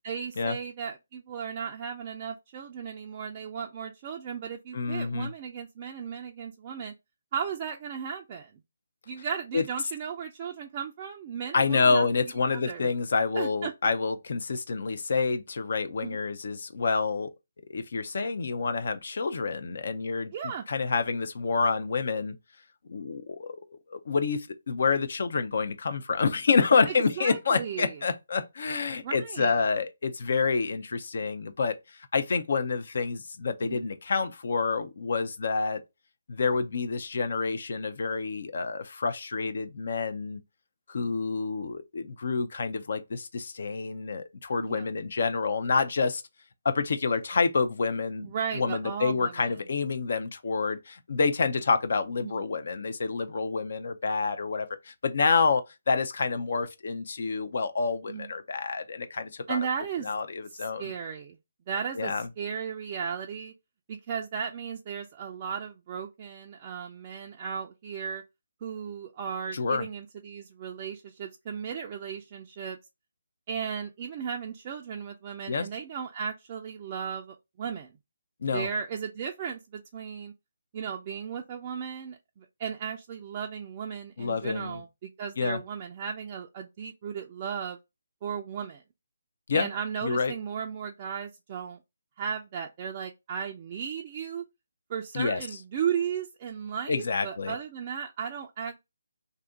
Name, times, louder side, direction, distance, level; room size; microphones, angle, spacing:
voice 1, 0.0-6.9 7.3-8.5 9.1-12.1 12.5-12.9 13.4-13.7 16.0-16.2 18.2-18.3 20.3-20.6 26.9-28.0 28.9-29.7 33.6-33.9 44.6-44.9 48.2-49.6 52.2-52.4 58.1-58.3 59.5-60.1 60.6-61.4 61.7-63.5 63.9-68.2 68.6-72.8 73.5-77.9 78.5-80.3 80.7-87.8 88.2-88.8 89.5-91.8 92.2-94.4 94.9-98.8, right 7 dB, 30° right, 0.4 m, -35 dB
voice 2, 4.7-5.3 9.5-9.6 11.5-17.3 17.7-20.3 20.7-22.3 22.9-35.8 36.3-40.4 40.9-46.2 46.6-59.6 60.0-61.0 62.0-62.3 69.5-69.9 75.5-75.7 78.4-78.7 84.2-84.8 85.4-85.6 89.5-89.7 90.0-90.3 95.1-95.4 96.9-97.6, left 4 dB, 55° left, 0.5 m, -28 dB
2.7 x 2.5 x 3.5 m
figure-of-eight pair, 150°, 0 cm